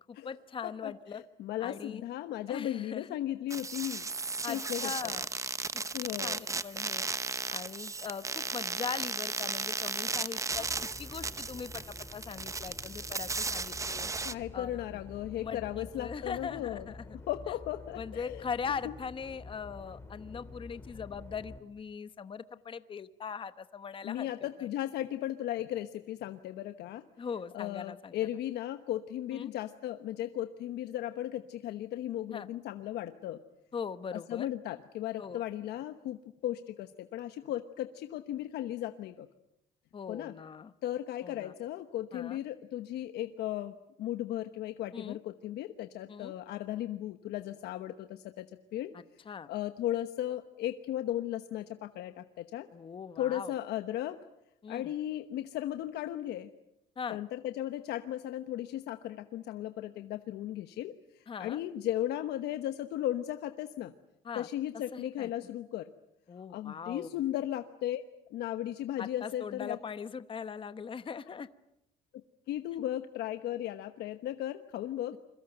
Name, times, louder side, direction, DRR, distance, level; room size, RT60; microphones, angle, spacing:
voice 1, 0.1-1.2 1.6-2.0 2.5-3.1 4.4-5.3 5.7-7.1 7.5-10.7 11.0-14.1 14.5-14.8 15.4-17.1 18.0-24.3 24.6-24.7 27.2-28.2 29.3-29.5 32.3-32.5 33.7-34.5 35.2-35.4 39.9-40.7 41.2-41.5 42.1-42.4 44.9-45.2 46.1-46.3 48.9-49.5 52.7-53.5 54.6-54.9 57.0-57.2 61.3-61.6 64.2-64.5 64.9-65.3 66.3-67.2 69.0-71.5, left 6 dB, 30° left, 12 dB, 1.0 m, -40 dB
voice 2, 0.8-4.1 4.5-5.1 5.9-6.4 14.2-16.9 17.3-18.4 24.0-27.1 27.5-33.4 34.1-39.3 40.1-40.3 40.8-48.5 48.7-48.9 49.5-52.7 53.2-54.2 54.7-56.5 57.1-63.9 64.3-65.9 66.5-68.0 68.3-69.8 72.5-75.2, left 12 dB, 75° left, 9 dB, 1.1 m, -36 dB
sound 1, 3.5-14.3, right 4 dB, 20° right, 0.9 m, -35 dB
sound 2, 10.5-21.6, left 2 dB, 15° left, 3.2 m, -48 dB
29.0 x 22.5 x 8.0 m, 0.82 s
cardioid pair, 110°, 17 cm